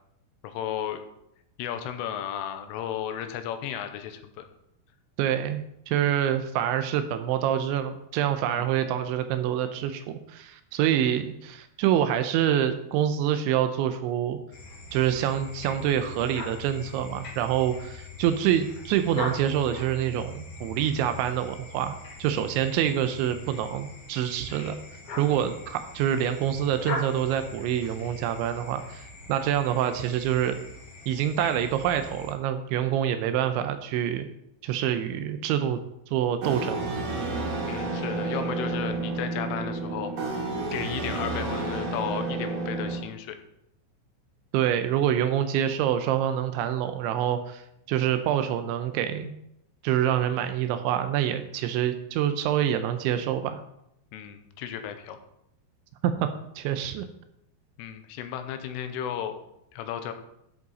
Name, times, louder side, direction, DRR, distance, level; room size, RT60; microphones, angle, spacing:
voice 1, 0.4-1.0 1.6-4.4 8.5-8.7 37.7-40.1 40.7-43.4 54.1-55.2 57.8-59.4 59.7-60.1, left 9 dB, 80° left, 8 dB, 3.2 m, -34 dB
voice 2, 5.2-14.4 14.9-24.8 25.2-30.6 31.1-34.3 34.6-35.8 36.1-37.0 44.5-49.3 49.8-53.6 56.0-56.3 56.6-57.1, right 10 dB, 80° right, 9 dB, 2.7 m, -26 dB
sound 1, 14.5-32.3, left 2 dB, 45° left, 2.1 m, -41 dB
sound 2, 36.4-43.0, right 3 dB, 55° right, 2.5 m, -30 dB
13.5 x 7.3 x 4.1 m, 0.79 s
omnidirectional pair, 6.0 m